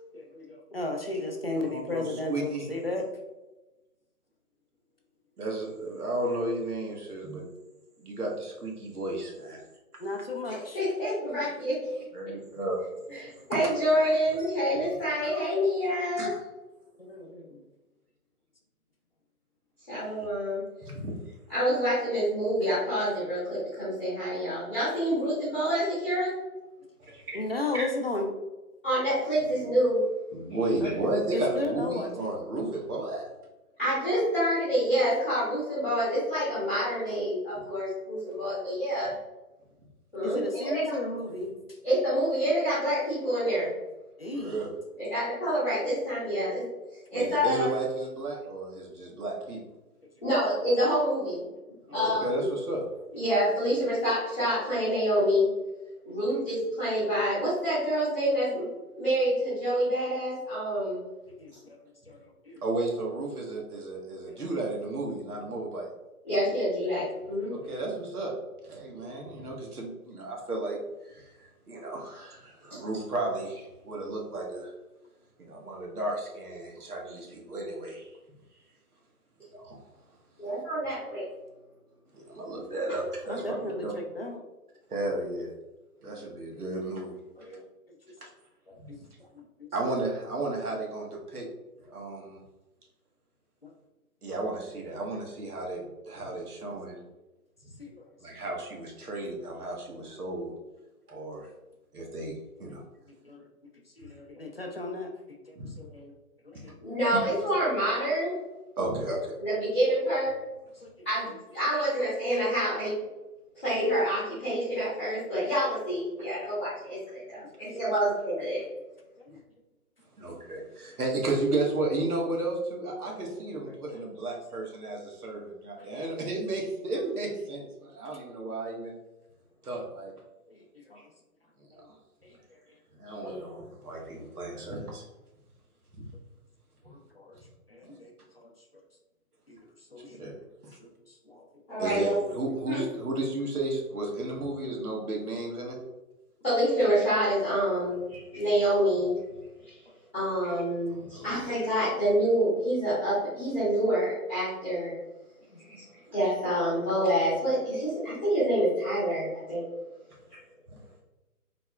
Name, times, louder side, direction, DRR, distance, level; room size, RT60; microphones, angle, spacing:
voice 1, 0.1-3.0 10.0-10.8 17.0-17.6 20.0-20.1 27.1-28.3 30.8-32.3 40.2-41.5 44.2-44.6 61.4-61.8 62.1-62.2 62.4-62.6 64.3-64.4 83.3-84.4 86.2-86.3 87.4-87.7 88.7-89.0 89.6-89.7 93.6-93.7 97.8-98.1 103.2-103.4 104.0-105.1 105.5-106.1 106.4-106.7 110.8-110.9 117.4-117.5 119.2-119.4 123.0-123.1 123.7-124.0 125.8-126.1 128.4-128.5 130.5-130.6 130.9-131.0 131.7-131.8 132.2-132.4 136.9-137.4 137.7-138.5 139.5-139.6 139.9-140.2 140.8-140.9 141.3-141.5 144.0-144.1 149.9-150.0 155.5-155.6, left 2 dB, 40° left, 2 dB, 0.5 m, -35 dB
voice 2, 1.5-2.7 5.4-7.4 8.0-9.6 12.1-12.8 13.5-13.7 14.4-14.5 15.2-15.5 16.2-16.4 20.8-21.2 27.0-27.5 27.7-27.9 30.3-33.3 44.3-44.7 47.1-49.6 51.9-52.8 62.6-65.9 67.5-68.3 68.6-70.8 71.0-74.7 75.4-78.1 79.5-79.8 82.1-83.9 84.9-85.5 86.0-87.1 88.2-88.3 88.8-88.9 89.7-91.5 91.8-92.4 94.2-97.0 98.2-100.5 101.1-101.5 101.9-102.8 105.5-105.7 106.5-106.6 107.1-107.2 108.8-109.2 120.2-129.0 129.6-130.1 131.6-131.9 132.9-135.0 136.0-136.1 140.2-140.3 140.6-140.8 141.8-145.8 150.9-151.5 160.7-160.8, right 2 dB, 75° right, 0 dB, 1.4 m, -33 dB
voice 3, 10.5-12.0 13.1-16.3 19.9-20.6 21.5-26.3 28.8-30.0 33.8-39.1 40.1-40.9 41.8-43.7 45.0-46.6 47.1-47.7 50.2-51.4 51.9-52.3 53.1-55.5 56.0-58.6 59.0-61.0 66.2-67.5 72.7-72.8 80.4-81.3 85.0-85.1 106.8-108.3 109.4-110.3 111.0-113.0 113.6-118.6 133.1-133.4 141.7-142.2 142.7-142.8 146.4-149.1 150.1-154.9 155.6-155.8 156.1-159.7, equal, 10° left, -19 dB, 1.0 m, -27 dB
4.3 x 4.1 x 2.3 m, 1.1 s
hypercardioid pair, 175°, 46 cm